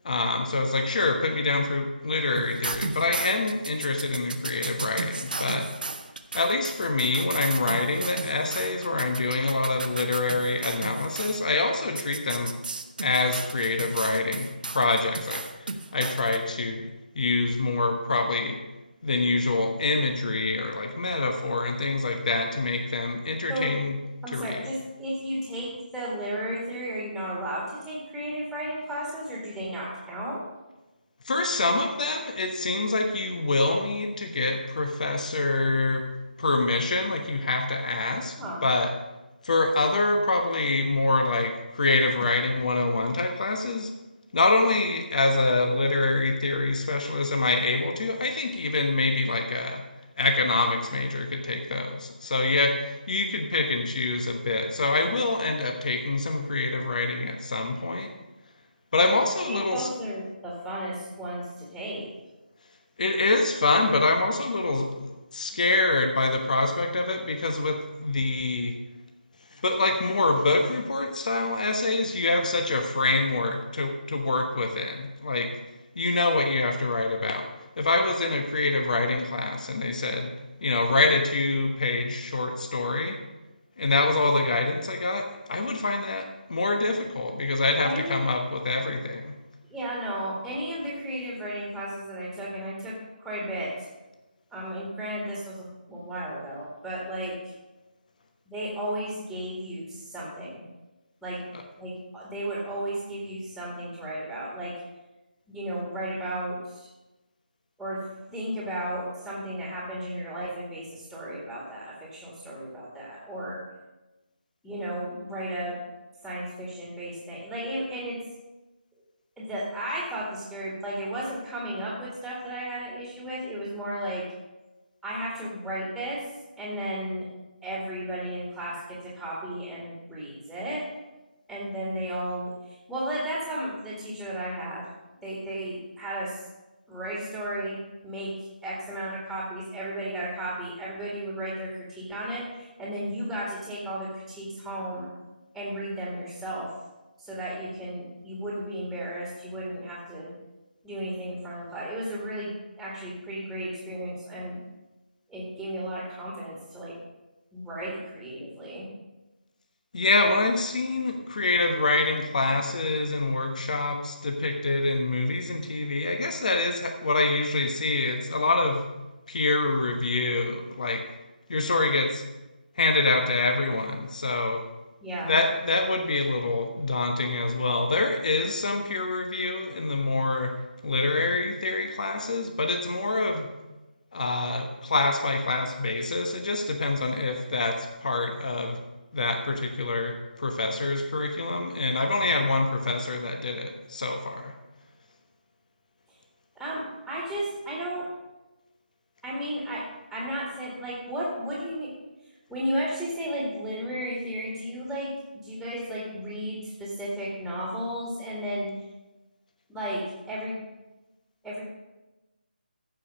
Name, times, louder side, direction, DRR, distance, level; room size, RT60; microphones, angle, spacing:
voice 1, 0.0-5.7 6.3-12.5 13.0-16.9 17.1-18.6 19.0-24.0 24.3-24.6 31.2-36.1 36.4-38.3 38.6-38.9 39.4-43.9 44.3-49.8 50.2-58.1 58.9-59.9 63.0-68.8 69.5-75.5 75.9-77.5 77.8-80.3 80.6-83.2 83.8-89.3 159.9-168.8 169.3-171.0 171.5-172.2 172.8-174.6 175.2-180.5 180.8-183.5 184.1-188.8 189.1-194.5, left 3 dB, 50° left, 4 dB, 1.2 m, -25 dB
sound 1, 2.3-11.4 12.0-16.4, right 3 dB, 65° right, 1.0 m, -34 dB
voice 2, 24.2-30.4 38.4-38.6 59.5-62.1 87.8-88.2 89.7-93.7 94.5-97.5 98.5-100.7 101.2-101.4 101.8-104.7 105.5-106.9 107.8-113.6 114.6-115.8 116.2-118.2 119.4-124.2 125.0-126.2 126.6-127.3 127.6-130.8 131.5-134.9 135.2-136.4 136.9-138.3 138.6-145.1 145.5-146.7 147.2-150.3 150.8-154.6 155.3-156.9 157.5-158.9 175.0-175.3 196.6-198.0 199.2-199.8 200.1-201.9 202.5-205.1 205.4-208.7 209.7-210.6 211.4-211.6, equal, ahead, -6 dB, 1.9 m, -34 dB
14.5 x 5.1 x 5.3 m, 1.1 s
figure-of-eight pair, 160°, 5 cm